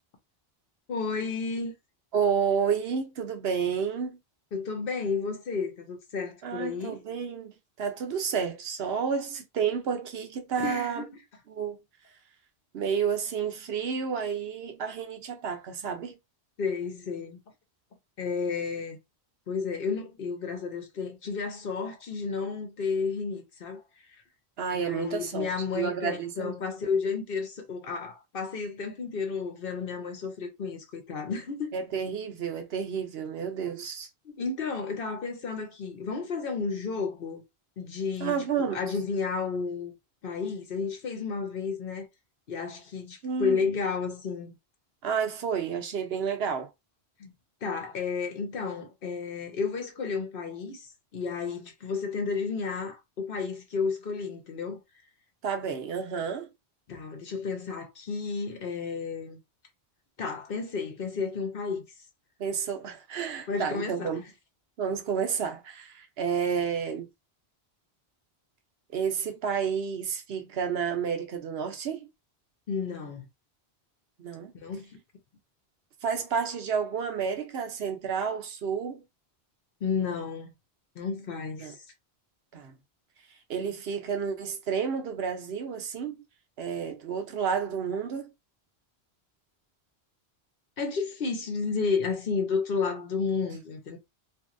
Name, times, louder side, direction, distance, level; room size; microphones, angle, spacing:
voice 1, 0.9-1.7 4.5-7.0 10.6-11.1 16.6-17.4 18.2-19.0 19.5-23.8 24.7-31.7 34.2-37.4 37.8-39.9 40.2-42.1 42.5-44.5 47.2-47.3 47.6-50.9 51.1-54.8 56.9-59.4 60.2-61.8 63.5-64.2 72.7-73.3 74.6-75.0 79.8-80.5 81.0-81.8 90.8-94.0, left 5 dB, 60° left, 1.0 m, -32 dB
voice 2, 2.1-4.2 6.4-11.0 11.5-11.8 12.7-16.2 24.6-26.6 31.7-34.1 38.2-38.8 43.2-43.6 45.0-46.7 55.4-56.5 62.4-64.2 64.8-67.1 68.9-72.1 74.2-74.5 76.0-79.0 81.6-81.8 82.5-82.7 83.5-86.2 86.6-88.3, right 7 dB, 70° right, 0.9 m, -30 dB
2.9 x 2.6 x 2.5 m
omnidirectional pair, 1.1 m